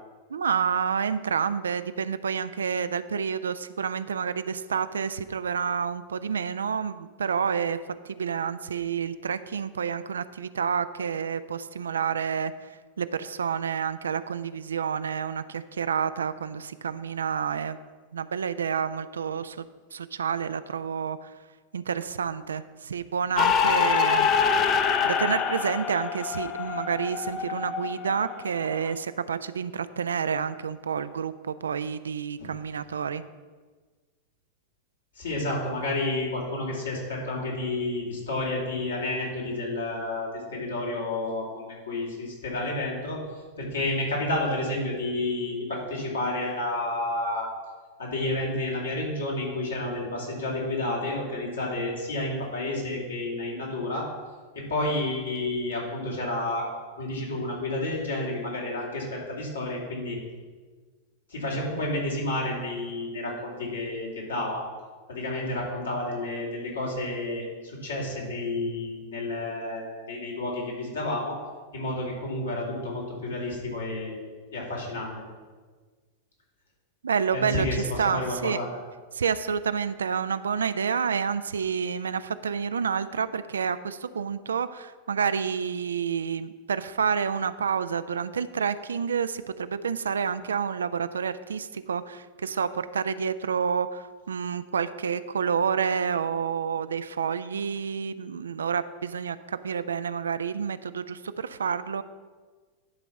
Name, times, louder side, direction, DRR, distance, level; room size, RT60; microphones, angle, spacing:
voice 1, 0.3-7.8 8.1-12.7 13.0-17.8 18.1-19.7 19.9-21.3 21.7-24.3 25.0-33.2 77.0-78.6 79.1-102.0, right 6 dB, 70° right, 14 dB, 0.3 m, -29 dB
sound 1, 23.4-28.9, left 7 dB, 35° left, 0.6 m, -25 dB
voice 2, 35.2-43.2 43.6-47.5 48.0-54.1 54.5-56.7 56.9-60.2 61.3-64.6 65.1-71.4 71.7-75.1 77.3-78.7, left 2 dB, 70° left, -4 dB, 2.7 m, -30 dB
11.0 x 4.0 x 5.8 m, 1.4 s
figure-of-eight pair, 90°, 0 cm